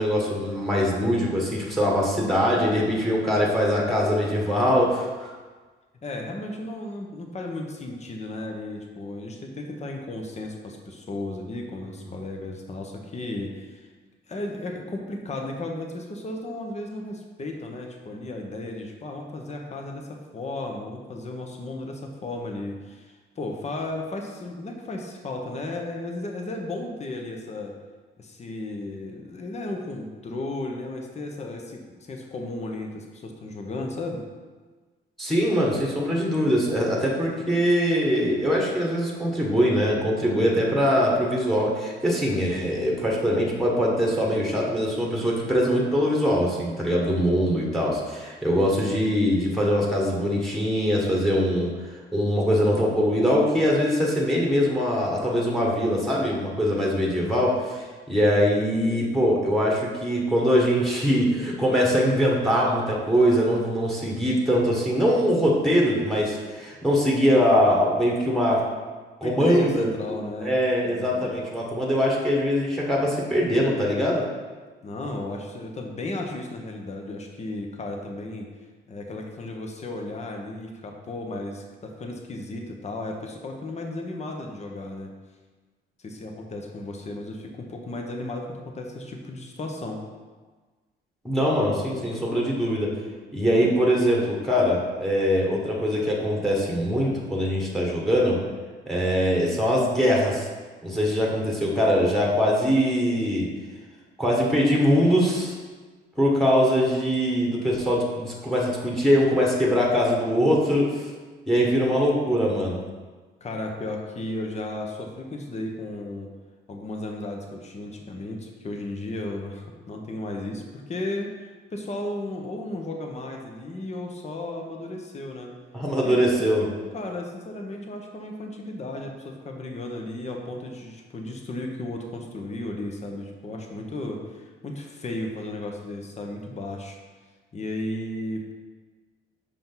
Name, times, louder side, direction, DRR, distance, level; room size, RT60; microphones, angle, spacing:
voice 1, 0.0-5.3 35.2-51.7 52.1-68.6 69.2-69.9 70.4-74.2 91.2-92.9 93.3-98.4 98.9-100.5 100.8-103.5 104.2-105.5 106.2-111.1 111.5-112.8 125.7-126.6, equal, ahead, -3 dB, 1.5 m, -22 dB
voice 2, 6.0-13.9 14.3-27.7 28.2-34.2 69.2-70.6 70.8-71.3 74.8-78.5 78.9-85.1 86.0-90.0 113.4-116.3 116.7-125.5 126.0-126.5 126.9-137.0 137.5-138.5, left 2 dB, 35° left, 2 dB, 1.0 m, -34 dB
5.7 x 5.1 x 3.9 m, 1.4 s
cardioid pair, 90°, 20 cm